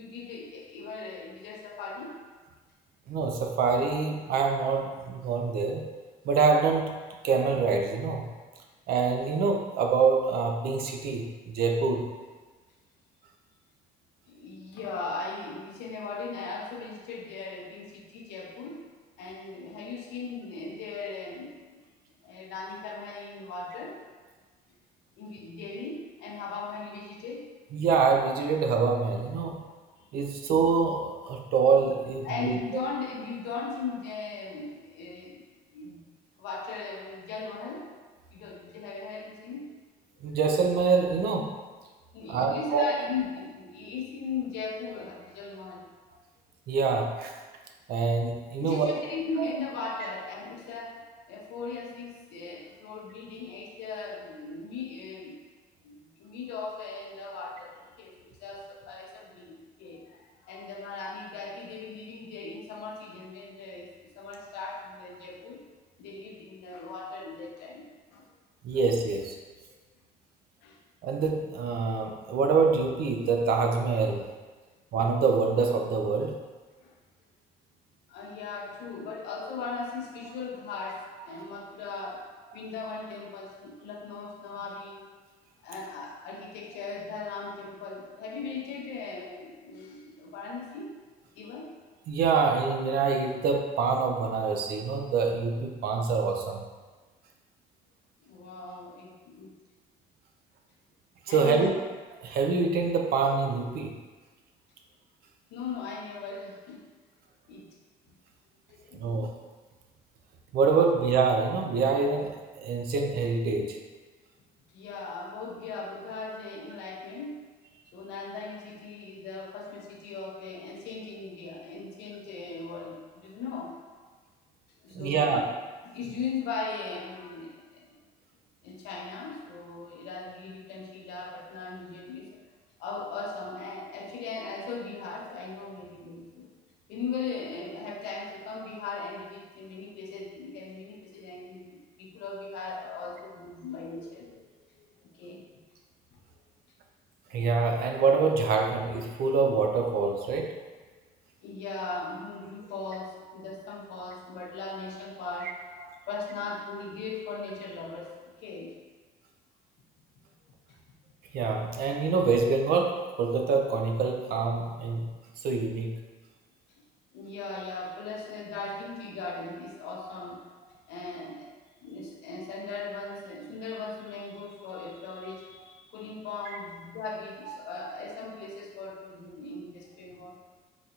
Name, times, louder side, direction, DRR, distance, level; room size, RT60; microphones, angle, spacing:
voice 1, 0.0-2.2 14.3-18.8 19.2-21.8 22.2-24.0 25.2-27.5 30.0-30.4 32.2-35.4 35.7-36.0 36.4-37.9 38.3-39.7 42.1-45.9 48.6-55.4 55.8-63.9 64.2-65.6 66.0-68.3 70.6-70.8 76.8-76.9 78.1-85.0 85.6-90.9 91.4-91.7 98.2-99.5 101.3-101.7 105.5-106.8 107.5-107.7 108.7-109.3 114.7-117.4 117.9-123.7 124.8-125.4 125.8-127.9 128.6-132.4 132.8-136.5 136.9-144.5 144.8-145.4 151.4-155.6 156.1-158.1 158.4-158.8 167.1-170.5 170.9-180.4, left 4 dB, 85° left, 0 dB, 0.6 m, -38 dB
voice 2, 3.1-5.8 6.2-7.0 7.2-8.3 8.9-12.1 27.7-29.6 30.1-32.6 40.2-41.6 42.3-42.8 46.7-47.3 47.9-48.9 49.4-49.5 68.6-69.4 71.0-74.2 74.9-76.3 92.1-96.6 101.3-101.7 102.2-104.0 109.0-109.3 110.5-113.8 124.9-125.4 147.3-150.5 161.3-165.1 165.4-165.9 176.5-176.6, right 5 dB, 65° right, 3 dB, 0.5 m, -26 dB
4.0 x 2.4 x 2.8 m, 1.3 s
cardioid pair, 110°, 17 cm